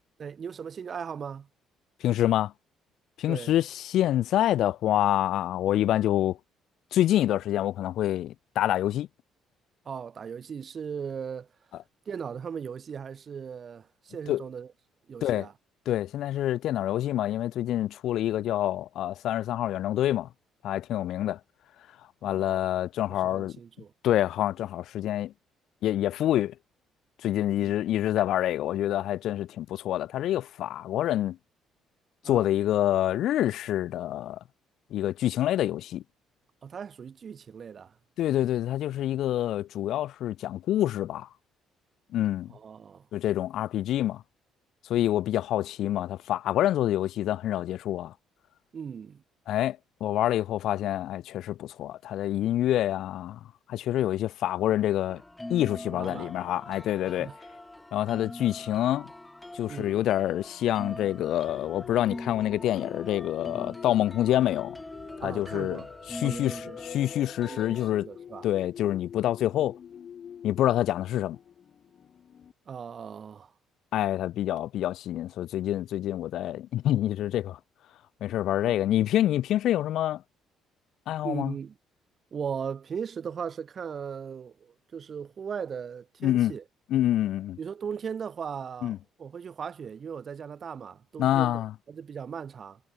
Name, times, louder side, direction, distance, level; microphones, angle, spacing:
voice 1, 0.2-1.5 3.3-3.5 9.9-11.5 12.1-14.7 15.1-15.5 22.2-22.6 23.1-23.9 27.6-27.8 32.2-32.5 36.6-38.0 42.5-43.1 48.7-49.2 55.9-56.3 57.1-57.4 59.7-60.0 65.2-65.9 66.2-66.8 67.4-68.5 72.7-73.5 78.6-78.8 81.2-81.8 82.3-86.6 87.6-91.6 91.9-92.8, right 7 dB, 40° right, 3.5 m, -38 dB
voice 2, 2.0-2.5 3.2-6.4 6.9-9.1 14.3-14.4 15.2-15.5 15.9-20.3 20.6-21.4 22.2-23.5 24.0-25.3 25.8-26.5 27.2-31.4 32.2-34.4 34.9-36.0 38.2-41.3 42.1-42.5 43.1-44.2 44.9-48.1 49.5-53.4 53.7-55.2 55.5-57.3 57.9-59.1 59.5-64.8 65.2-65.8 66.1-68.1 68.4-69.8 70.4-71.4 73.9-77.6 78.2-80.2 81.1-81.5 86.2-86.5 86.9-87.6 88.8-89.0 91.2-91.7, left 12 dB, 70° left, 0.6 m, -27 dB
sound 1, 55.1-67.9, left 2 dB, 10° left, 1.1 m, -43 dB
sound 2, 61.5-72.5, left 8 dB, 45° left, 5.8 m, -46 dB
cardioid pair, 115°, 0 cm